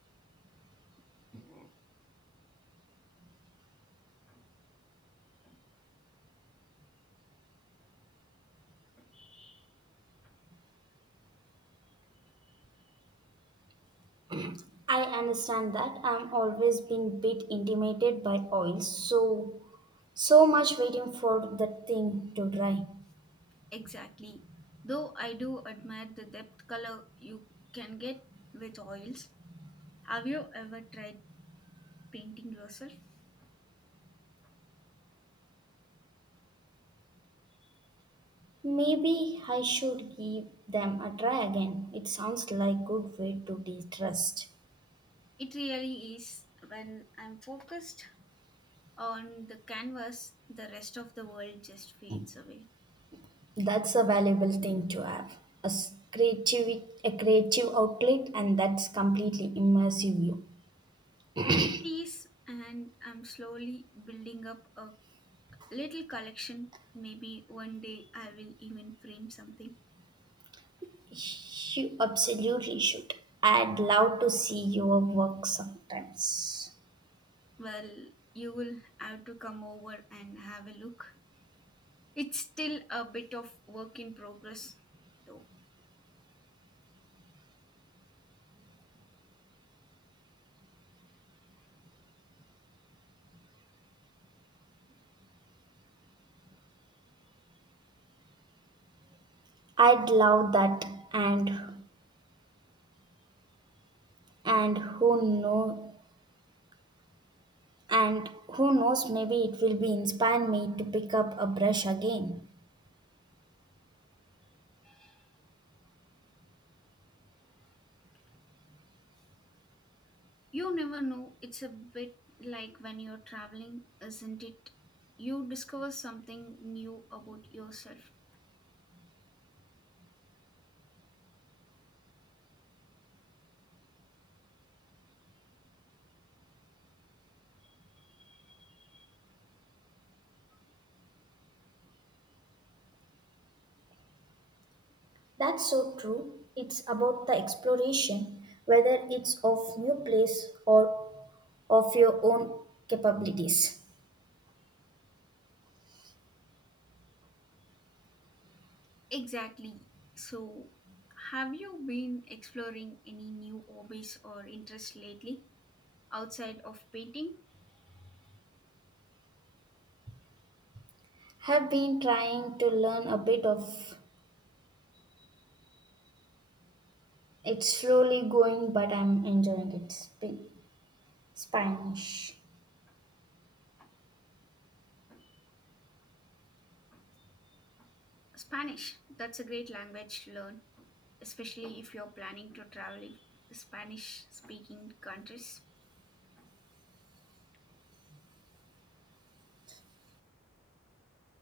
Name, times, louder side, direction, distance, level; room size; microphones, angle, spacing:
voice 1, 1.3-1.7 4.3-4.4 5.4-5.6 9.0-9.7 10.2-10.3 23.7-24.4 24.8-27.4 27.7-28.2 28.5-29.3 30.0-31.2 32.1-33.0 40.0-40.1 42.1-42.3 45.4-48.1 49.0-52.7 61.6-64.9 65.7-66.7 66.9-69.7 77.6-78.1 78.3-81.1 82.2-84.7 85.3-85.4 88.5-89.1 114.8-115.2 120.5-122.1 122.4-124.5 125.2-128.1 138.1-139.1 159.1-159.8 160.2-160.7 161.1-165.4 166.1-167.3 167.9-168.0 175.2-175.3 183.8-183.9 185.1-185.3 186.9-187.0 188.3-190.9 191.2-193.2 193.5-195.6 196.4-196.5, equal, 5° left, 0.9 m, -42 dB
voice 2, 14.3-19.7 20.2-23.0 38.6-44.5 52.1-52.3 53.6-60.5 61.4-61.8 71.1-76.7 99.8-101.8 104.4-106.0 107.9-112.5 145.4-151.3 151.7-153.8 171.4-174.0 177.4-180.5 181.4-182.3, right 3 dB, 20° right, 0.5 m, -28 dB
8.1 x 7.6 x 3.5 m
head